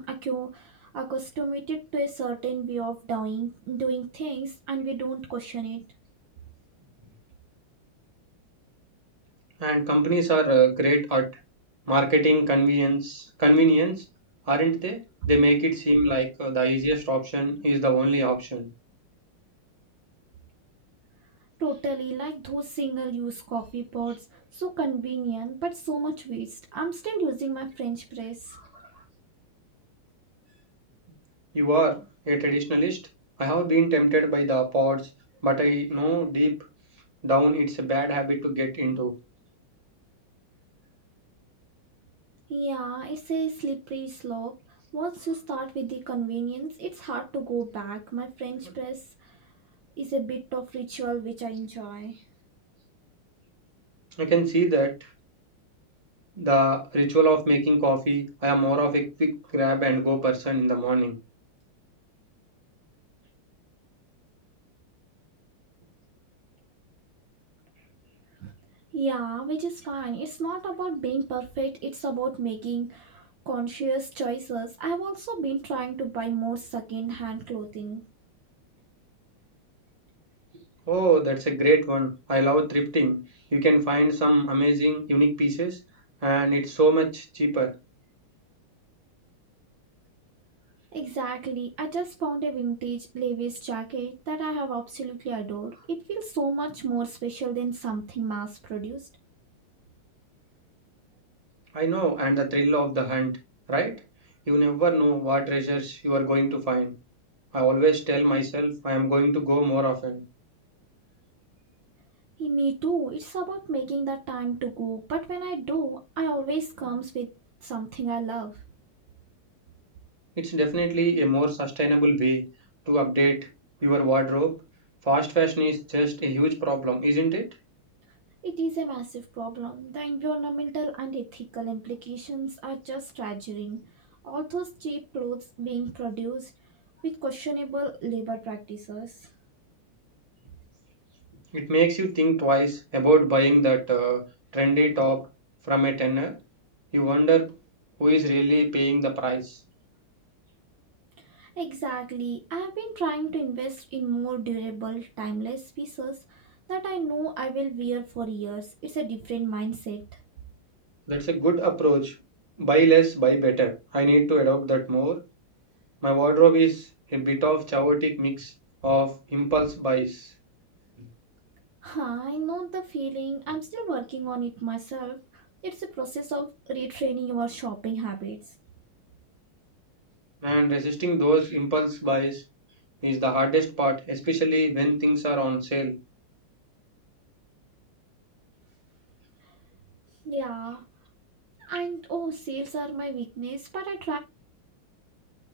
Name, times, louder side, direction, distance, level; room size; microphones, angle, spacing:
voice 1, 0.0-5.8 15.2-15.3 17.5-17.7 21.6-28.6 42.5-44.6 44.9-49.3 50.0-52.2 68.4-68.5 68.9-78.0 90.9-99.1 112.4-117.3 117.6-118.6 128.4-133.8 134.2-136.5 137.0-139.3 151.2-160.0 171.8-178.4 190.2-190.8 191.6-194.2, right 4 dB, 65° right, 1.5 m, -31 dB
voice 2, 9.6-11.3 11.9-14.0 14.5-15.0 15.3-18.7 28.5-28.6 31.5-33.0 33.4-35.1 35.4-36.6 37.2-39.1 54.2-54.9 56.4-61.2 80.9-83.2 83.5-85.8 86.2-87.7 101.7-103.3 103.7-104.0 104.5-106.9 107.5-110.2 120.4-122.4 122.9-123.5 123.8-124.5 125.1-127.5 141.5-144.2 144.5-145.3 145.7-146.4 146.9-147.5 148.0-149.6 161.1-162.1 162.6-165.2 166.0-168.5 168.8-170.3 180.4-182.4 183.0-186.0, right 2 dB, 15° right, 1.8 m, -22 dB
8.2 x 4.4 x 3.3 m
omnidirectional pair, 2.4 m